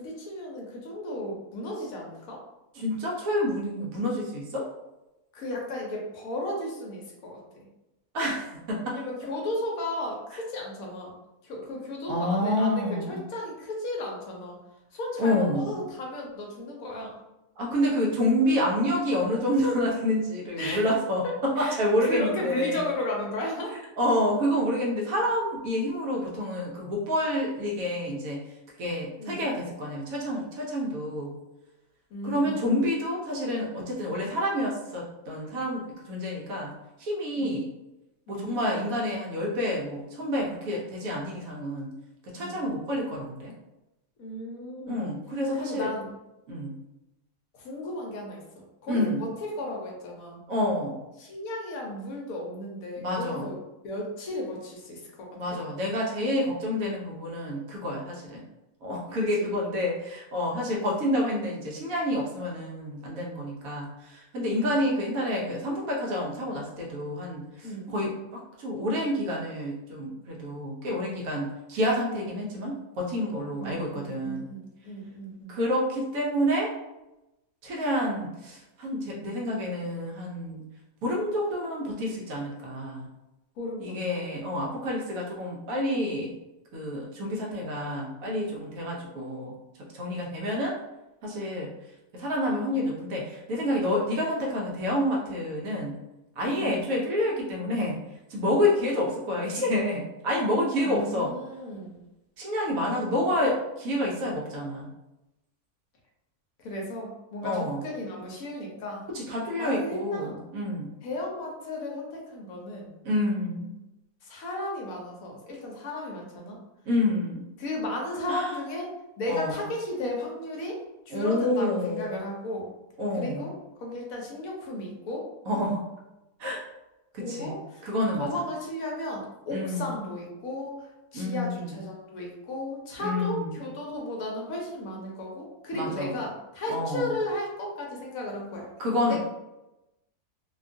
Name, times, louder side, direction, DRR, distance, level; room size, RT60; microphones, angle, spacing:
voice 1, 0.0-2.4 5.3-7.7 8.8-11.1 11.4-14.6 14.9-17.2 20.6-23.7 29.2-29.4 32.1-32.7 37.3-37.5 38.3-38.4 42.4-42.6 44.2-45.1 45.5-46.1 47.5-48.4 48.8-50.4 51.2-53.6 53.8-55.4 59.2-59.5 67.6-67.9 73.6-75.6 83.6-84.3 96.5-96.8 100.8-102.0 106.6-109.1 109.6-110.4 111.0-112.9 114.2-116.6 117.6-118.9 119.2-120.8 121.1-122.7 123.1-123.5 123.8-125.3 127.2-127.9 128.2-138.7 139.1-139.2, left 1 dB, 70° left, -1 dB, 1.0 m, -35 dB
voice 2, 2.8-4.7 8.1-8.9 12.1-13.2 15.2-15.8 17.6-22.8 24.0-28.4 28.8-31.3 32.2-36.7 37.0-37.7 38.3-41.9 42.3-43.5 44.9-45.9 46.5-46.7 48.9-49.2 50.5-51.0 53.0-53.5 55.3-58.4 58.8-74.5 75.5-76.7 77.6-80.6 81.0-83.1 83.8-86.3 86.7-89.5 89.9-90.8 91.2-91.7 92.2-95.9 96.4-98.0 98.3-101.3 102.4-104.9 107.4-107.8 109.1-110.9 113.0-113.7 116.9-117.5 118.3-118.6 119.3-119.6 121.1-122.2 123.0-123.5 125.5-125.8 126.4-126.6 127.1-127.6 127.8-128.3 129.5-130.0 131.1-131.7 133.0-133.5 135.7-136.2 136.7-137.1 138.8-139.2, left 1 dB, 70° right, -2 dB, 1.0 m, -28 dB
2.8 x 2.3 x 2.5 m, 0.95 s
omnidirectional pair, 1.6 m